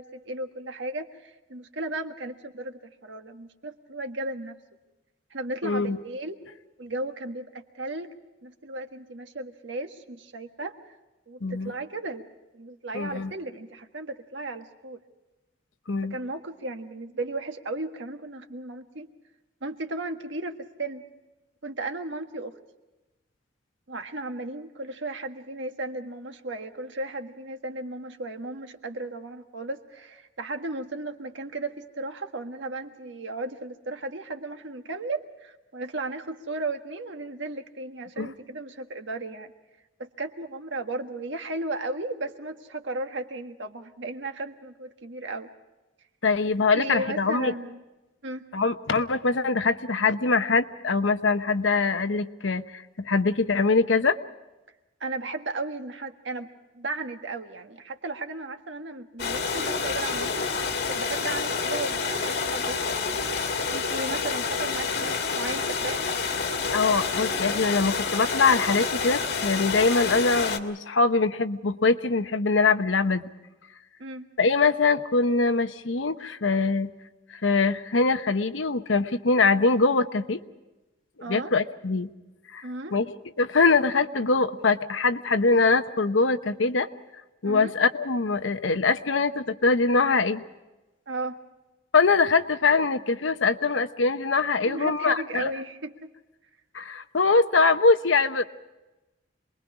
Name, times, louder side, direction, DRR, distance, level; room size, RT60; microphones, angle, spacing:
voice 1, 0.0-4.5 5.3-6.4 6.8-8.1 8.4-10.7 11.3-12.3 12.5-15.0 16.1-19.1 19.6-21.1 21.6-22.6 23.9-39.5 40.0-45.5 46.7-47.8 48.2-48.5 55.0-56.5 56.7-60.5 60.9-63.3 63.7-66.0 74.0-74.3 81.2-81.5 82.6-82.9 87.4-87.7 91.1-91.4 94.6-96.1, right 2 dB, 70° right, 6 dB, 1.5 m, -35 dB
voice 2, 5.6-6.0 11.4-11.7 12.9-13.3 15.9-16.2 38.2-38.3 46.2-47.5 48.5-54.2 66.7-73.3 74.4-76.9 77.4-80.4 81.3-82.1 82.5-82.6 82.9-83.0 83.4-86.9 87.4-90.4 91.9-95.5 96.7-98.4, left 4 dB, 85° left, 10 dB, 0.9 m, -23 dB
sound 1, 59.2-70.6, left 5 dB, 65° left, 1.7 m, -28 dB
27.5 x 21.5 x 4.9 m, 1.1 s
head